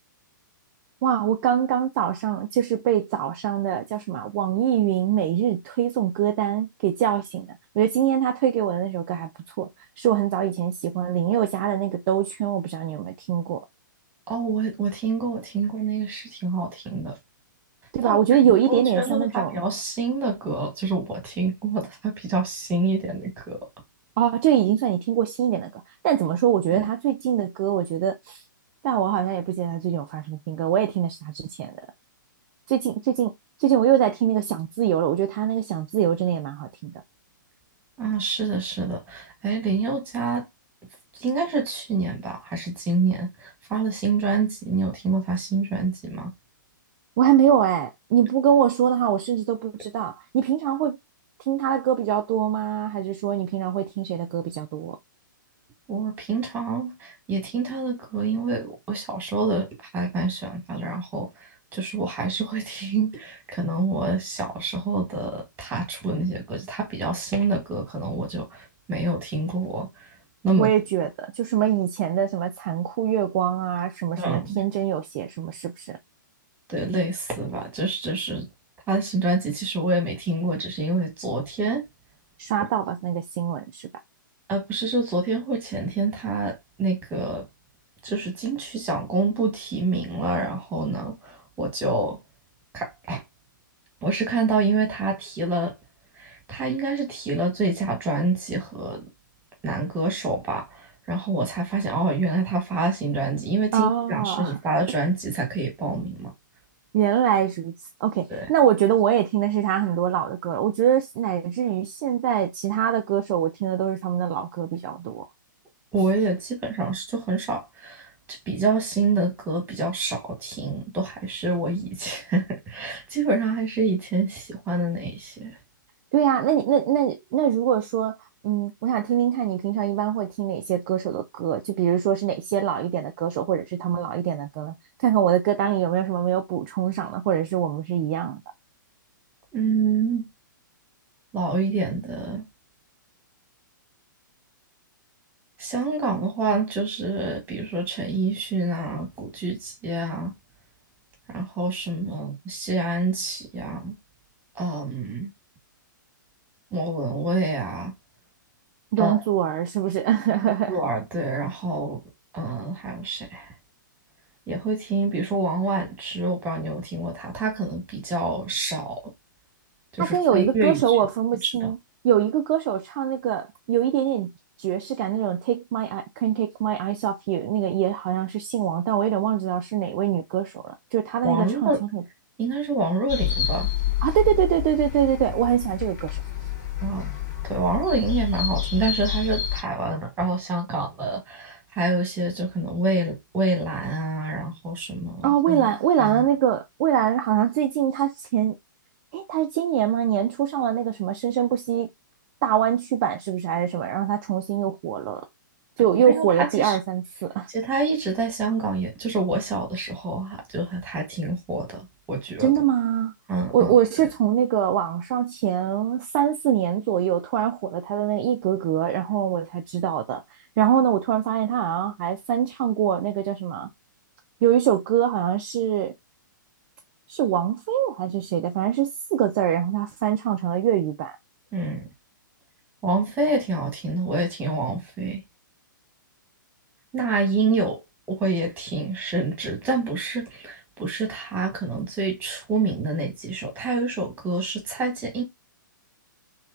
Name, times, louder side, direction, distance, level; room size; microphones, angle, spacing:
voice 1, 1.0-9.7 10.0-13.6 17.9-19.6 24.2-28.4 28.8-31.8 32.7-33.3 33.6-36.9 47.2-51.0 51.5-55.0 70.6-76.0 82.4-83.9 103.7-104.5 106.9-107.7 108.0-115.2 126.1-128.2 128.4-134.7 135.0-138.4 158.9-160.8 170.0-171.8 172.0-174.3 174.6-182.0 184.0-186.2 195.2-198.5 199.1-201.9 202.4-205.3 205.8-207.5 212.4-213.1 213.5-223.7 224.4-225.9 227.1-231.1, right 10 dB, 40° right, 0.4 m, -23 dB
voice 2, 14.3-17.2 18.0-18.2 18.7-23.6 26.7-26.9 38.0-40.4 41.1-46.3 55.9-70.1 70.4-70.7 74.2-74.6 76.7-78.5 78.9-81.8 84.5-87.5 88.0-92.2 92.7-93.2 94.0-95.7 96.2-99.1 99.6-106.3 108.3-108.5 115.9-125.6 139.5-140.3 141.3-142.4 145.6-150.3 151.3-153.9 154.5-155.3 156.7-157.9 159.0-159.2 160.4-162.0 162.3-163.5 164.5-169.0 169.9-171.0 171.4-171.7 181.2-181.8 182.4-183.7 186.8-187.1 187.4-195.7 196.0-196.2 206.1-206.8 207.5-212.5 213.3-213.8 231.5-231.9 232.8-235.2 236.9-237.8 238.1-245.2, right 3 dB, 15° right, 1.4 m, -27 dB
sound 1, 183.1-189.6, left 11 dB, 55° left, 1.4 m, -28 dB
3.1 x 3.0 x 2.4 m
figure-of-eight pair, 120°, 11 cm